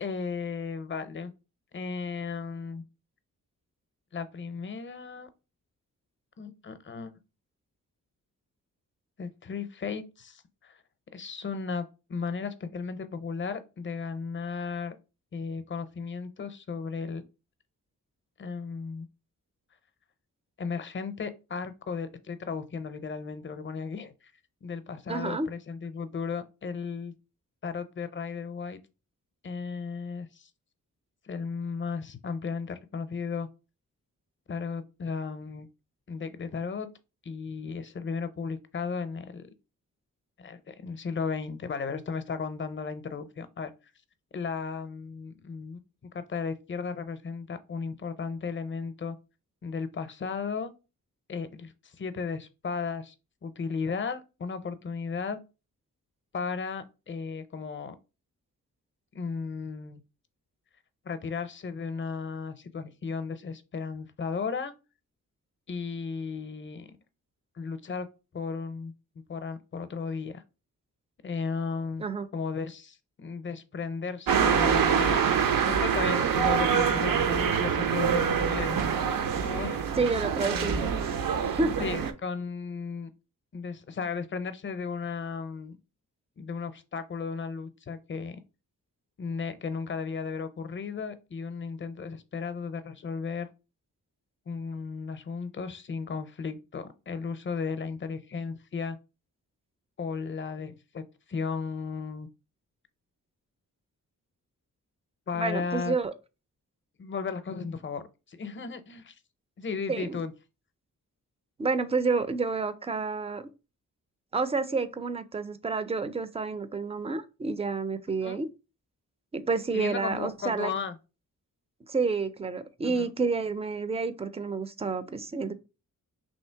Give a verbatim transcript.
Eh, vale. Em, la primera. mm, mm, mm, The Three Fates es una manera especialmente popular de ganar eh, conocimientos sobre el em, emergente arco del. Estoy traduciendo literalmente lo que pone aquí. Del pasado, Ajá. presente y futuro. El tarot de Rider White es el más ampliamente reconocido tarot, um, deck de tarot y es el primero publicado en el, en el, en el siglo veinte. Vale, pero esto me está contando la introducción. A ver, la mm, carta de la izquierda representa un importante elemento del pasado. eh, el siete de espadas, utilidad, una oportunidad para eh, como mm, retirarse de una situación desesperanzadora y luchar por, un- por, a- por otro día. Eh, um, Ajá. como des- desprenderse de... Esto también es una definición que Sí, yo lo traducí. Sí, con des- o sea, desprenderse de una de un obstáculo, de una lucha que, ne- que nunca debía de haber ocurrido y un intento desesperado de resolver un asunto sin conflicto. El uso de la inteligencia o la decepción Bueno, pues para yo, volver las cosas en tu favor. Sí. Sí, di, di sí. tú. Bueno, pues yo, yo veo acá, o sea, sí hay como un acto desesperado. Yo, yo estaba viendo con mi mamá y ya me fui de ¿Mm? ahí. Y pues sí Viviendo con era, o tu, con sea, tu la, mamá. sí, claro. Ujú. Y quería irme de ahí porque no me gustaba, pues, el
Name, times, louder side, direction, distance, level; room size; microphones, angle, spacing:
voice 1, 0.0-1.3 1.7-2.8 4.1-5.3 6.4-7.2 9.2-10.8 11.1-11.8 12.1-15.0 15.3-17.2 18.4-19.1 20.6-24.1 24.6-27.1 27.6-28.8 29.4-30.5 31.3-33.5 34.5-35.7 36.1-36.9 37.2-39.5 40.4-43.7 44.3-45.8 46.1-49.2 49.6-50.7 51.3-53.1 53.4-55.4 56.3-58.0 59.1-60.0 61.0-64.7 65.7-66.9 67.6-68.1 68.3-68.9 69.3-70.4 71.2-72.1 72.3-75.2 75.7-78.9 79.4-79.8 80.4-80.9 81.8-83.1 83.5-85.8 86.4-88.4 89.2-93.5 94.5-99.0 100.0-102.3 105.3-106.0 107.0-108.0 108.3-109.1 109.6-110.3 118.2-118.4 119.7-121.0 122.8-123.1, left 5 dB, 35° left, 0.5 m, -35 dB
voice 2, 25.1-25.5 72.0-72.3 80.0-80.9 81.4-81.8 105.3-106.1 109.9-110.2 111.6-113.5 114.3-118.5 119.3-120.7 121.9-125.5, right 4 dB, 20° right, 0.3 m, -29 dB
sound 1, 74.3-82.1, right 7 dB, 75° right, 0.5 m, -25 dB
3.0 x 2.8 x 4.4 m
wide cardioid pair, 120°, 34 cm